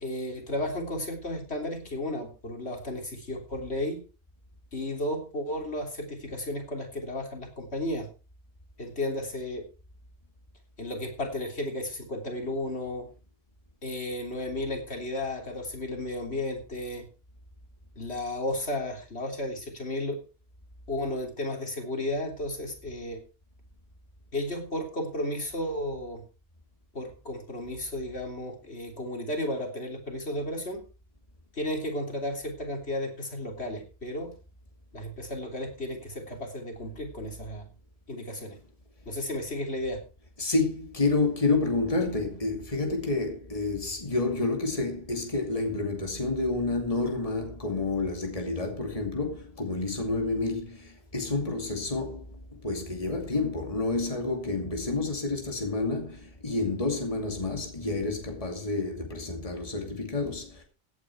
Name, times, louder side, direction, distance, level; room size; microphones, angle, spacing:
voice 1, 0.0-4.0 4.7-8.1 8.8-9.7 10.8-13.1 13.8-17.1 18.0-20.2 20.9-23.2 24.3-26.2 26.9-30.8 31.5-34.3 34.9-37.7 38.1-38.6 39.1-40.0, left 1 dB, 75° left, 3.6 m, -33 dB
voice 2, 40.4-60.6, left 3 dB, 35° left, 2.6 m, -29 dB
16.5 x 9.0 x 4.6 m
omnidirectional pair, 1.1 m